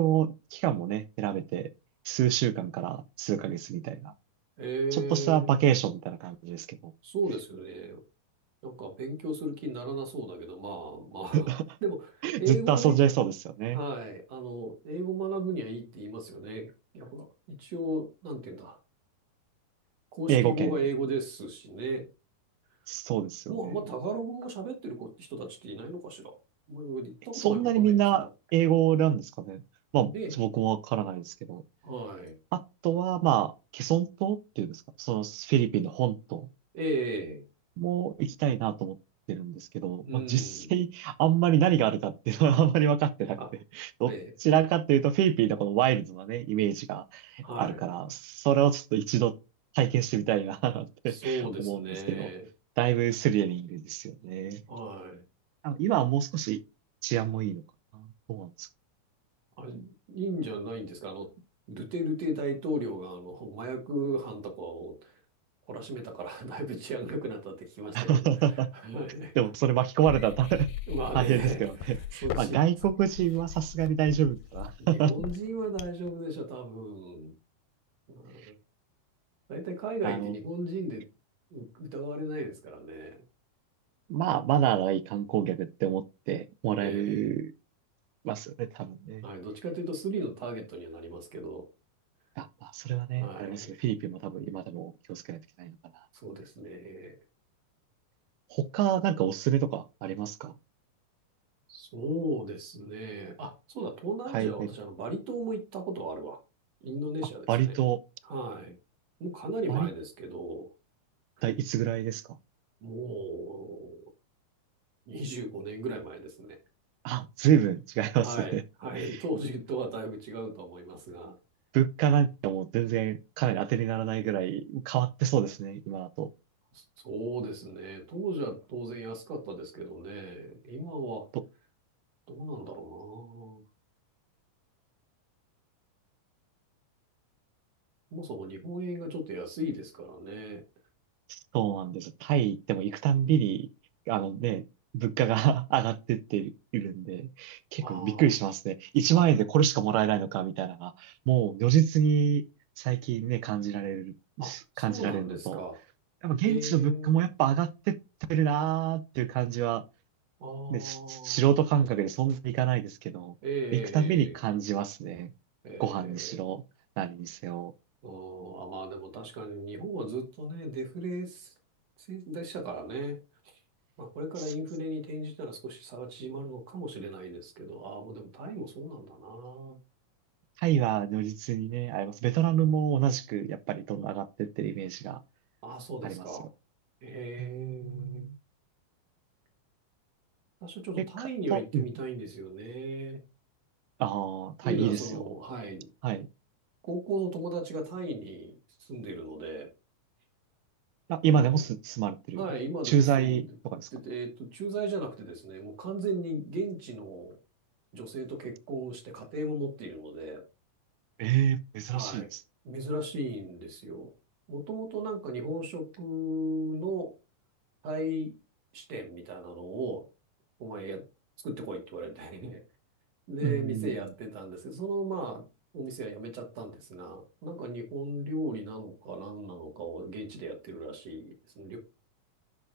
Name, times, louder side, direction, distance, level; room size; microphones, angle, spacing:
voice 1, 0.0-1.7 2.1-4.1 4.9-6.9 11.3-11.6 12.2-13.8 20.3-20.8 22.9-23.8 27.3-29.6 29.9-31.6 32.5-36.5 37.8-39.0 39.3-43.4 43.8-44.1 44.4-49.3 49.7-52.3 52.8-54.6 55.6-56.6 57.0-57.6 57.9-58.7 68.0-68.7 69.4-70.7 71.1-75.1 80.0-80.3 84.1-87.5 88.3-89.3 92.4-95.8 98.5-100.5 104.3-104.7 107.5-108.0 109.7-109.9 111.4-112.2 117.1-118.6 119.0-119.2 121.7-126.3 141.3-143.7 144.1-144.6 144.9-152.4 152.8-155.6 156.2-157.9 158.3-159.8 160.7-163.3 163.7-165.3 165.8-166.6 167.0-167.7 180.6-185.2 186.0-186.3 187.4-188.4 191.5-191.9 194.0-195.0 196.0-196.3 201.1-202.5 202.8-203.4 203.7-203.9 211.2-212.4 223.4-224.1, right 10 dB, 85° right, 2.1 m, -27 dB
voice 2, 4.6-5.6 7.0-8.0 8.6-11.5 11.8-13.0 13.7-18.8 20.1-22.1 23.5-26.3 26.7-28.3 30.1-30.3 31.8-32.4 36.7-37.4 40.0-40.7 43.4-43.5 44.0-44.3 47.4-47.8 51.1-52.5 54.7-55.2 59.6-61.3 61.7-65.1 65.7-68.2 68.8-69.3 70.9-72.6 74.8-77.3 78.1-78.5 79.5-81.0 81.5-83.2 86.8-87.4 89.2-91.7 93.2-93.7 96.1-97.2 101.7-106.4 106.8-107.8 108.2-108.8 109.2-110.7 112.8-114.1 115.1-116.6 118.2-121.3 126.7-131.3 132.3-133.6 138.1-140.6 147.8-148.2 149.1-149.2 154.4-155.8 156.4-157.3 160.4-161.5 163.4-164.4 165.6-166.4 168.0-171.5 172.0-173.2 174.0-179.8 185.6-186.5 187.0-188.3 190.6-193.2 194.6-195.9 196.8-199.7 201.2-201.6 202.4-203.5 203.9-207.4 207.9-210.4 211.9-212.3 212.7-214.1 214.5-217.1 217.8-218.3 218.7-220.0 220.6-221.0 221.4-222.6 223.3-225.4 225.7-231.8, right 2 dB, 60° right, 2.2 m, -36 dB
sound 1, 70.0-76.1, left 12 dB, 90° left, 2.2 m, -38 dB
11.0 x 5.4 x 2.6 m
omnidirectional pair, 3.6 m